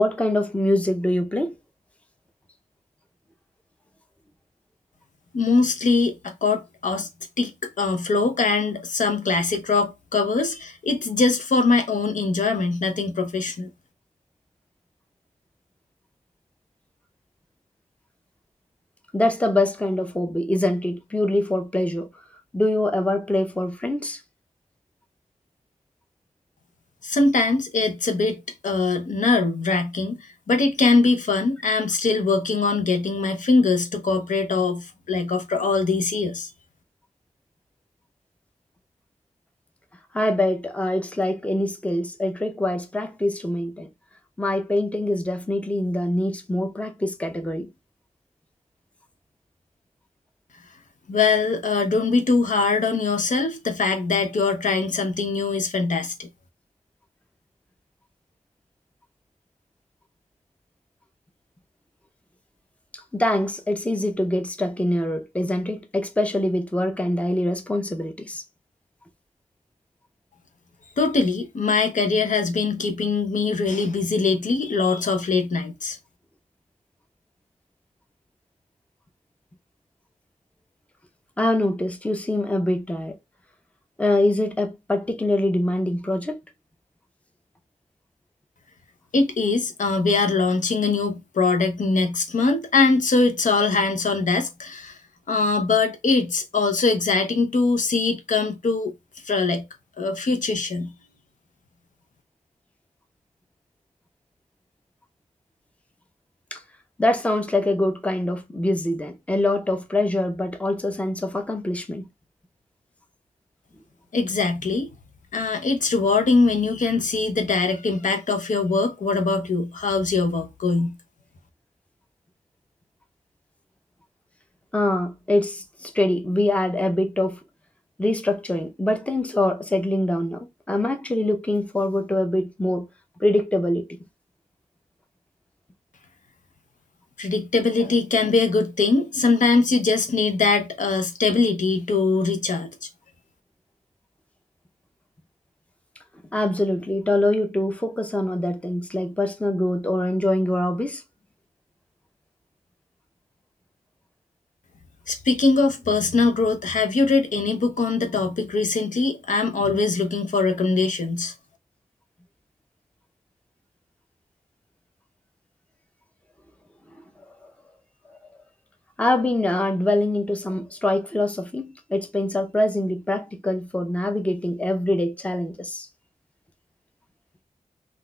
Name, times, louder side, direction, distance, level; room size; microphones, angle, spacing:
voice 1, 0.0-1.6 19.1-22.1 22.5-24.2 40.1-43.9 44.4-47.7 62.9-68.4 81.4-83.2 84.0-86.4 106.5-106.6 107.0-112.1 124.7-127.4 128.0-132.9 133.2-133.9 146.3-151.0 169.0-175.9, left 1 dB, 10° left, 0.5 m, -24 dB
voice 2, 5.3-7.1 7.4-13.7 27.0-28.3 28.6-36.5 51.1-56.3 71.0-76.0 89.1-95.0 95.3-98.9 99.2-99.6 100.0-100.9 114.1-114.9 115.3-120.9 137.2-142.9 155.1-161.3, left 4 dB, 85° left, 0.7 m, -22 dB
3.9 x 2.4 x 2.2 m
wide cardioid pair, 100°, 13 cm